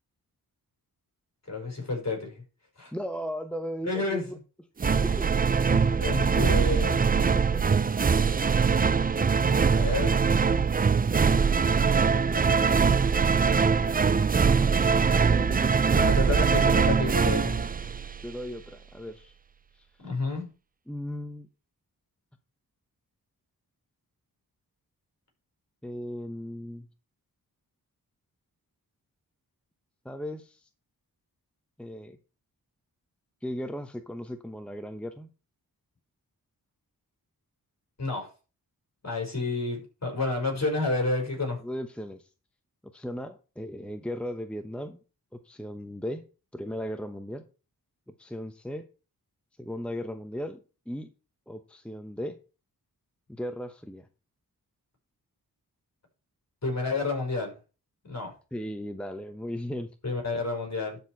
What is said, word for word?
Creo que sí fue el Tetris. No, no me digas Es- eso. A ver. Bueno, te toca a ti, te toca a ti. Te doy otra. A ver. Ujú. Mm, em, ¿sabes eh, qué guerra se conoce como la Gran Guerra? No. Ahí sí. Bueno, dame opciones a ver, a ver qué Te conozco. doy opciones. Opción A, eh, Guerra de Vietnam. Opción B, Primera Guerra Mundial. Opción C, Segunda Guerra Mundial. Y opción D, Guerra Fría. Primera Guerra Mundial. No. Sí, dale, muy bien. Primera Guerra Mundial.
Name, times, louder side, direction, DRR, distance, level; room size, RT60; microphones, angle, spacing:
voice 1, 1.5-2.3 2.8-2.9 3.8-4.2 5.9-7.1 9.6-10.2 11.9-12.5 16.0-17.6 20.0-20.5 38.0-38.3 39.0-41.6 56.6-57.5 58.0-58.3 60.0-61.0, left 3 dB, 45° left, 1 dB, 5.1 m, -30 dB
voice 2, 2.9-4.4 5.2-5.3 7.2-7.8 12.3-12.4 15.1-16.4 18.2-19.3 19.8-19.9 20.9-21.5 25.8-26.9 30.0-30.7 31.8-32.2 33.4-35.3 41.6-42.3 42.9-45.0 45.3-46.2 46.5-47.5 48.1-48.9 49.6-51.1 51.5-52.4 53.3-54.1 58.5-60.0, equal, 5° left, 7 dB, 0.9 m, -37 dB
sound 1, 4.8-18.4, right 5 dB, 25° right, 0.4 m, -22 dB
12.0 x 4.6 x 4.6 m, 0.34 s
cardioid pair, 55°, 37 cm